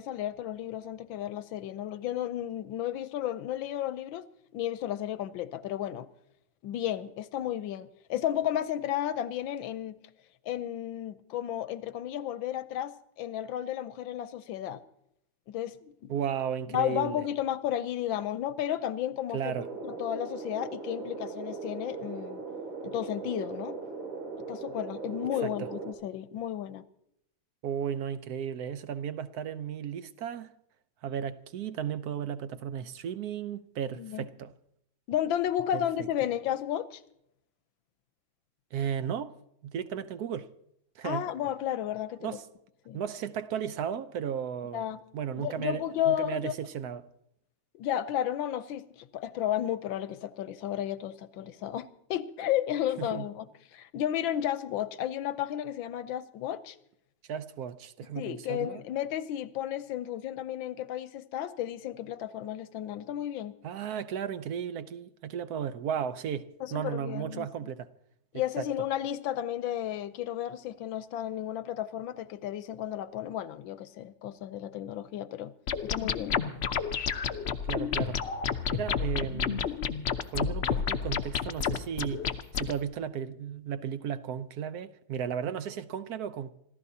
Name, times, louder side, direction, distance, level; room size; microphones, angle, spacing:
voice 1, 0.0-4.3 4.5-6.1 6.6-10.0 10.4-14.8 15.5-16.1 16.7-19.5 19.8-22.4 22.8-23.8 24.5-26.8 34.0-34.2 35.1-37.0 41.0-42.4 42.9-43.0 44.7-45.0 45.3-46.5 47.7-56.8 58.2-63.6 66.6-67.7 68.3-75.5 75.8-76.4, left 11 dB, 85° left, 1.5 m, -33 dB
voice 2, 16.1-17.2 19.3-19.7 25.4-25.7 27.6-30.5 31.0-34.5 35.7-35.8 38.7-39.4 39.6-40.5 41.0-41.2 42.2-42.5 42.9-44.8 45.1-47.1 53.0-53.3 57.3-58.8 63.6-67.9 68.6-68.7 77.7-78.2 78.7-79.6 80.3-82.3 82.5-86.5, right 8 dB, 65° right, 1.1 m, -34 dB
sound 1, 19.6-25.9, right 4 dB, 85° right, 3.1 m, -39 dB
sound 2, 75.7-82.7, left 7 dB, 65° left, 0.6 m, -30 dB
27.0 x 14.5 x 2.8 m
omnidirectional pair, 2.1 m